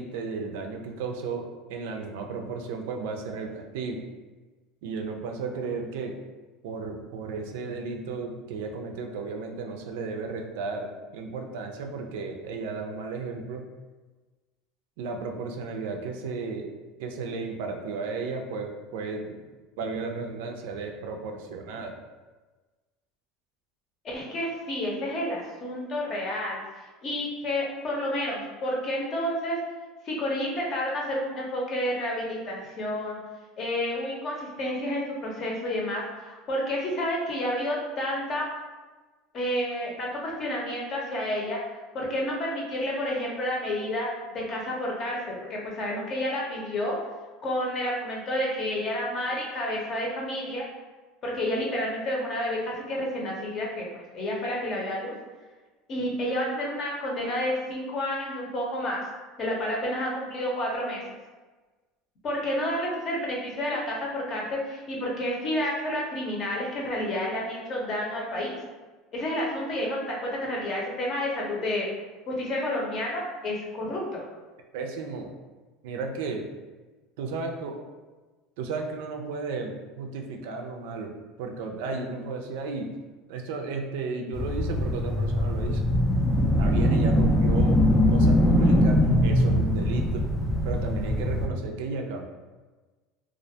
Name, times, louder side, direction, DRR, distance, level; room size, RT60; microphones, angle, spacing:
voice 1, 0.0-1.4 1.7-4.0 4.8-6.2 6.6-13.6 15.0-16.7 17.0-19.4 19.8-22.0 74.7-75.3 75.8-76.4 77.2-77.8 78.6-81.1 81.4-82.9 83.3-85.8 86.6-90.3 90.6-92.2, right 4 dB, 80° right, 3 dB, 0.3 m, -34 dB
voice 2, 24.0-26.6 27.0-29.6 30.0-33.2 33.6-38.5 39.3-41.6 41.9-47.0 47.4-50.7 51.2-53.9 54.1-55.1 55.9-59.0 59.4-61.0 62.2-68.6 69.1-71.9 72.3-74.2, left 1 dB, 40° left, -2 dB, 0.7 m, -30 dB
sound 1, 84.3-91.5, left 1 dB, 15° left, 0.4 m, -22 dB
2.3 x 2.1 x 2.7 m, 1.3 s
supercardioid pair, 120°, 0 cm